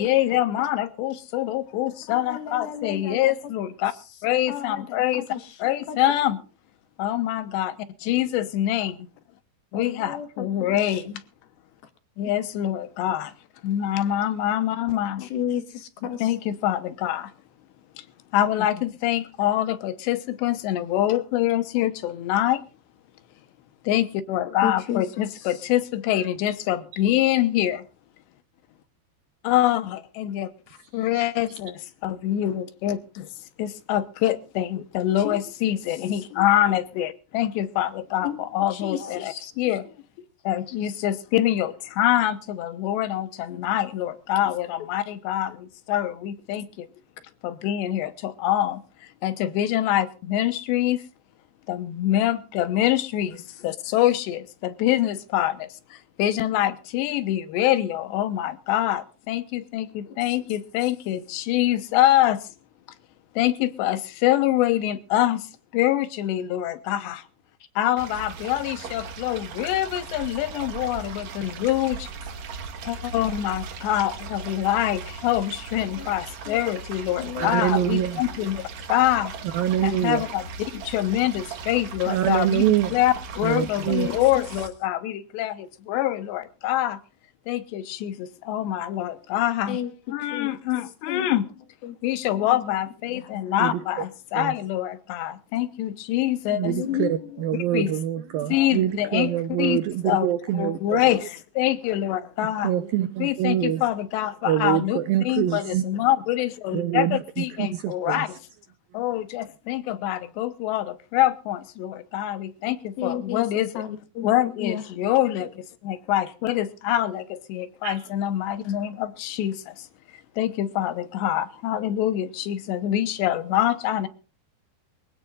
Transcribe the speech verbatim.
Yes, Lord God. Praise Him, praise Him, praise Him. Oh my God. In Jesus' name, we have prayed. Yes, Lord God. My, my, my, my, my. Jesus Christ. Thank you, Father God. I would like to thank all the participants and the role players here tonight. Thank you, Lord God, for just participating, just for being here. Oh, in the presence of you, it's, it's a good thing. The Lord sees it and He honors it. Thank you, Father God, for all those that are here. That you're just giving your time to the Lord on tonight, Lord God. With Almighty God we serve. We thank you for being here to all. And to Vision Life Ministries, the, mem- the ministries, the associates, the business partners, Vision Life T V, radio. Oh my God. Thank you, thank you, thank you, thank you, Jesus. Thank you for accelerating us spiritually, Lord God. Out of our belly shall flow rivers of living water with the roots, oh my God, of life, hope, strength, prosperity, Lord God. We Hallelujah. thank you, Lord God, and Hallelujah. having a deep, tremendous faith, Lord God. We Hallelujah. declare the word of the Yes. Lord, Lord God. We declare His word, Lord God. Thank you, Jesus. Oh my Lord God. Thank you, Mm, mm, Jesus. mm. We shall walk by faith and We not by declare, sight, yes. Lord God. Thank you, We Jesus. declare your We word, O Lord God. We receive the declare your word. increase We of walk in your word. grace. Thank you, Lord We God. walk in your We thank you, word. Father God, for Your our word new for theme for increase. this month. What is your Your word for legacy in increase of grace. Christ? Oh, just think about it. Go through all the prayer points, Lord God. We thank you for what Yes, is it? What hallelujah. is your legacy in Christ? What is our legacy in Christ? In the mighty name of Jesus. Thank you, Father God. Hallelujah, Jesus. We shall launch out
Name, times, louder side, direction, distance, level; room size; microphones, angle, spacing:
voice 1, 0.0-3.9 4.2-5.3 5.6-6.4 7.0-9.1 9.7-11.2 12.2-13.3 13.6-15.3 16.2-17.3 18.0-18.1 18.3-22.6 23.8-27.8 29.4-30.5 30.9-31.7 32.0-33.3 33.6-39.8 40.4-46.9 47.4-48.8 49.2-51.0 51.7-62.5 63.4-65.5 65.7-67.2 67.8-72.1 72.8-79.3 79.8-87.0 87.5-89.8 90.1-91.5 92.0-96.7 97.7-97.9 98.5-99.3 99.6-99.8 100.0-100.3 100.5-102.7 103.2-108.4 108.9-113.7 114.2-119.9 120.4-124.1, left 13 dB, 80° left, 3.2 m, -25 dB
voice 2, 2.1-3.4 4.5-6.0 6.3-6.4 9.7-11.0 14.9-16.3 24.6-25.7 35.2-35.4 38.2-38.4 38.7-39.5 44.4-44.5 76.0-76.1 76.4-76.6 77.2-77.5 83.8-84.2 89.7-89.9 90.2-90.5 91.0-91.3 91.8-92.0 92.3-92.6 93.1-93.3 96.6-97.5 99.3-99.4 112.7-114.8 115.4-115.5, left 9 dB, 65° left, 3.0 m, -33 dB
sound 1, 68.0-84.7, right 5 dB, 60° right, 1.9 m, -38 dB
voice 3, 77.4-78.2 79.5-80.2 82.1-82.9 83.4-84.1 93.6-93.8 94.3-94.5 96.5-101.0 102.6-103.8 104.5-105.8 106.7-108.2 117.8-118.0, right 12 dB, 80° right, 2.1 m, -25 dB
23.5 x 16.5 x 2.5 m
omnidirectional pair, 5.0 m